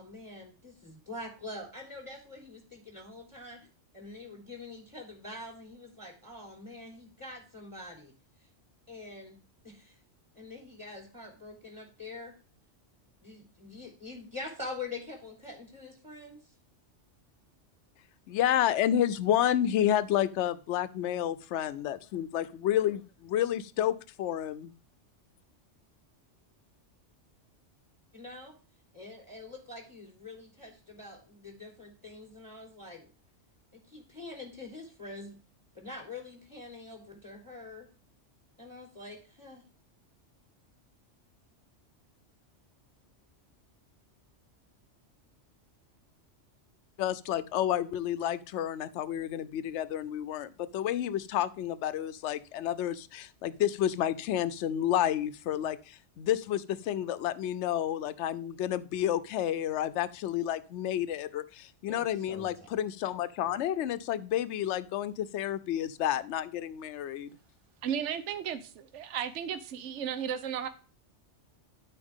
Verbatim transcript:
man, this is black love. I know that's what he was thinking the whole time. And they were giving each other vows, and he was like, oh man, he got somebody. And and then he got his heart broken up there. Did, you, you, y'all saw where they kept on cutting to his friends? Yeah, and his one, he had like a black male friend that seemed like really, really stoked for him. You know? And, and it looked like he was really touched about the different things, and I was like, they keep panning to his friends, but not really panning over to her. And I was like, huh. Just like, oh, I really liked her and I thought we were going to be together and we weren't. But the way he was talking about it was like, and others, like, this was my chance in life, or like, this was the thing that let me know, like, I'm going to be okay, or I've actually like made it, or, you know what I mean? Like putting so much on it. And it's like, baby, like going to therapy is that, not getting married. I mean, I think it's, I think it's, you know, he doesn't know how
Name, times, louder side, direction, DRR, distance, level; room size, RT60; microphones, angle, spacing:
voice 1, 0.0-3.6 3.9-8.1 8.9-9.4 9.6-10.0 10.3-12.3 13.2-16.4 28.1-28.5 28.9-33.1 33.7-35.4 35.7-37.9 38.6-39.6 61.9-62.5, left 2 dB, 15° right, -1 dB, 3.2 m, -45 dB
voice 2, 18.3-24.7 47.0-67.4, left 11 dB, 75° left, 14 dB, 0.9 m, -30 dB
voice 3, 67.8-70.7, right 8 dB, 75° right, 11 dB, 1.0 m, -34 dB
12.5 x 4.6 x 3.6 m, 0.36 s
omnidirectional pair, 1.2 m